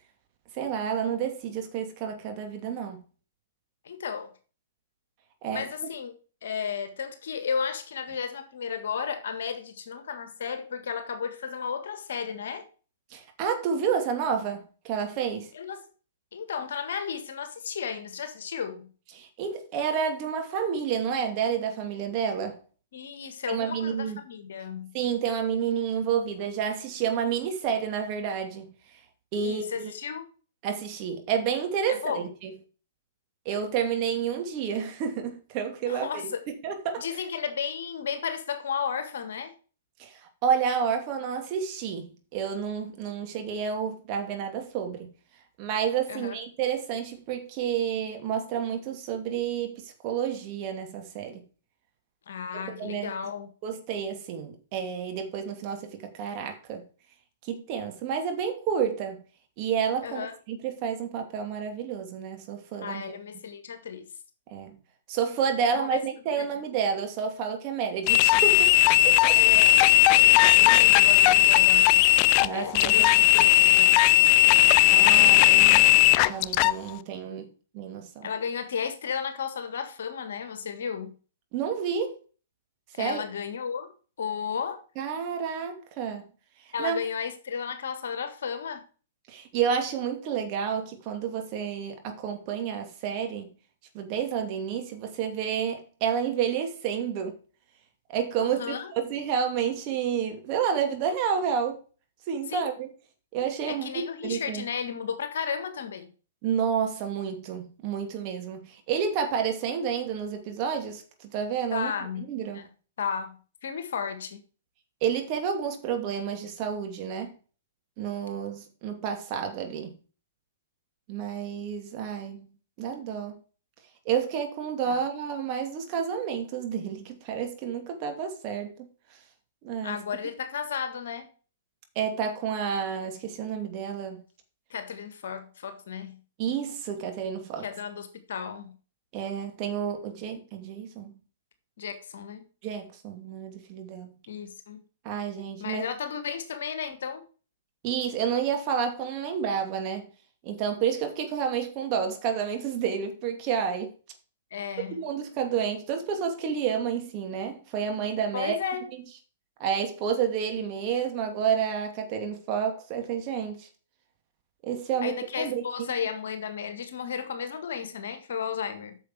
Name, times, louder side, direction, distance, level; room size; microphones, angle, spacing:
voice 1, 0.5-3.0 5.4-5.6 13.1-15.5 19.2-22.6 23.5-24.2 24.9-28.7 29.3-29.9 30.6-32.5 33.4-36.1 36.6-37.1 40.0-45.1 45.6-51.4 52.5-53.1 53.6-56.8 57.4-59.2 59.6-63.2 64.5-64.8 65.1-68.7 69.0-69.4 70.4-70.5 72.4-73.5 74.9-78.3 81.5-82.1 83.0-83.2 85.0-86.3 86.8-87.0 89.3-93.5 93.9-97.4 98.1-101.8 102.3-102.9 103.3-104.6 106.4-111.0 111.3-111.9 112.3-112.7 115.0-117.3 118.0-119.9 121.1-122.5 122.8-123.4 124.0-128.9 129.6-130.0 131.9-134.2 136.4-137.7 139.1-141.2 142.6-144.2 145.0-145.8 147.8-150.1 150.4-153.9 154.9-158.6 159.6-163.7 164.6-165.6, right 7 dB, 40° right, 2.6 m, -30 dB
voice 2, 3.8-4.3 5.5-6.1 6.4-12.7 15.5-15.8 16.3-18.9 22.9-24.9 29.4-30.3 31.9-32.3 35.9-36.4 37.0-39.5 46.1-46.4 52.3-53.5 60.0-60.3 62.8-64.0 65.7-66.0 66.4-66.5 69.3-69.9 70.5-72.0 72.5-74.0 78.2-81.1 82.9-84.8 86.7-88.8 98.4-98.9 102.5-102.7 103.7-106.1 111.7-112.2 112.5-112.7 113.0-114.4 124.9-125.0 129.8-131.3 134.7-136.2 137.6-138.8 141.8-142.4 144.3-144.8 145.6-147.2 154.5-155.0 158.3-158.9 165.0-169.0, left 7 dB, 60° left, 1.5 m, -33 dB
sound 1, 68.1-76.7, left 17 dB, 40° left, 0.4 m, -17 dB
9.2 x 6.8 x 4.7 m
figure-of-eight pair, 110°, 0 cm